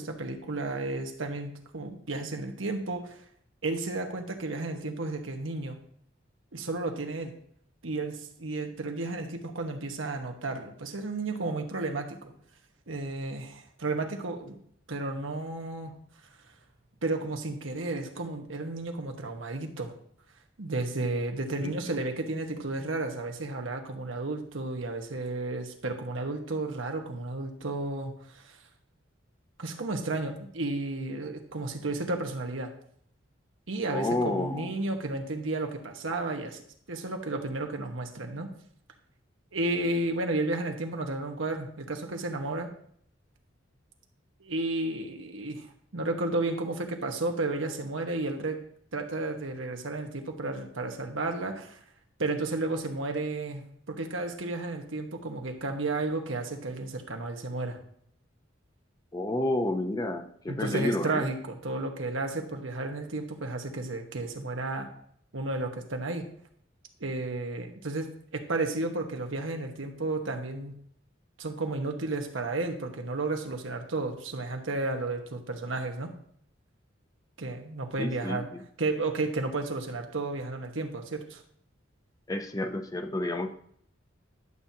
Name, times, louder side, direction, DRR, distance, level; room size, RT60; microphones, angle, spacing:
voice 1, 0.0-3.2 3.6-5.8 6.5-7.4 7.8-12.3 12.9-14.6 14.9-16.0 17.0-19.9 20.6-28.6 29.6-32.7 33.7-36.6 36.9-38.5 39.5-42.7 44.4-45.7 45.9-48.6 48.9-51.8 52.2-57.8 60.5-64.9 65.3-66.3 67.0-70.7 71.4-76.1 77.4-78.5 78.8-81.4, right 2 dB, 90° right, 4 dB, 1.2 m, -32 dB
voice 2, 33.9-34.7 59.1-61.3 78.0-78.6 82.3-83.5, left 1 dB, 20° left, 6 dB, 0.6 m, -30 dB
11.0 x 7.4 x 2.8 m, 0.65 s
head